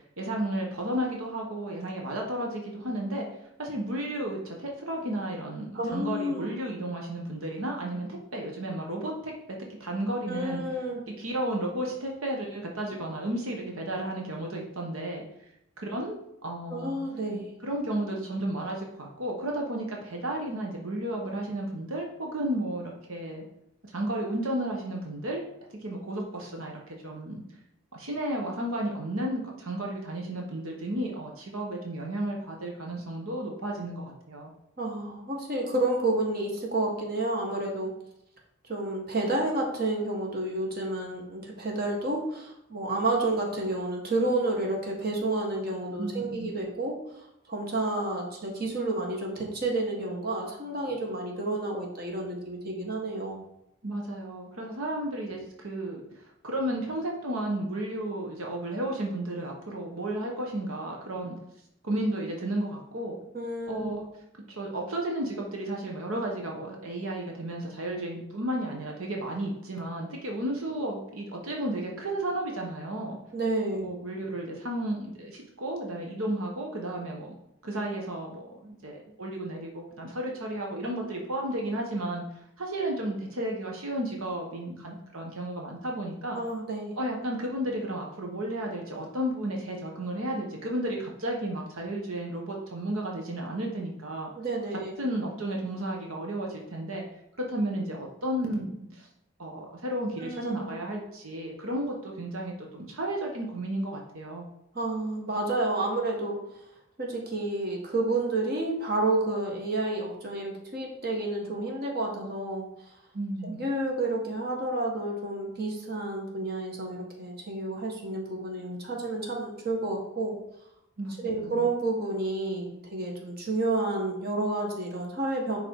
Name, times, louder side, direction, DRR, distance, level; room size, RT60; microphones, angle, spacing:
voice 1, 0.2-3.2 3.6-10.6 11.2-15.2 15.8-16.2 16.4-17.0 17.6-23.4 23.9-25.4 25.8-27.4 27.9-34.5 46.0-46.5 53.8-56.0 56.4-61.4 61.8-63.2 63.7-64.0 64.5-73.2 73.8-77.3 77.6-82.2 82.6-86.4 87.0-94.3 95.0-97.0 97.4-99.1 99.4-104.5 113.1-113.6 121.0-121.6, right 1 dB, 80° right, 0 dB, 1.1 m, -33 dB
voice 2, 5.7-6.5 10.3-11.0 16.7-17.5 34.8-37.9 38.7-53.4 63.3-64.0 73.3-73.9 86.3-86.9 94.3-94.9 100.2-100.7 104.7-106.4 107.0-112.7 113.4-120.3 121.2-125.6, right 2 dB, 45° right, -1 dB, 1.6 m, -30 dB
10.0 x 3.9 x 4.7 m, 0.80 s
head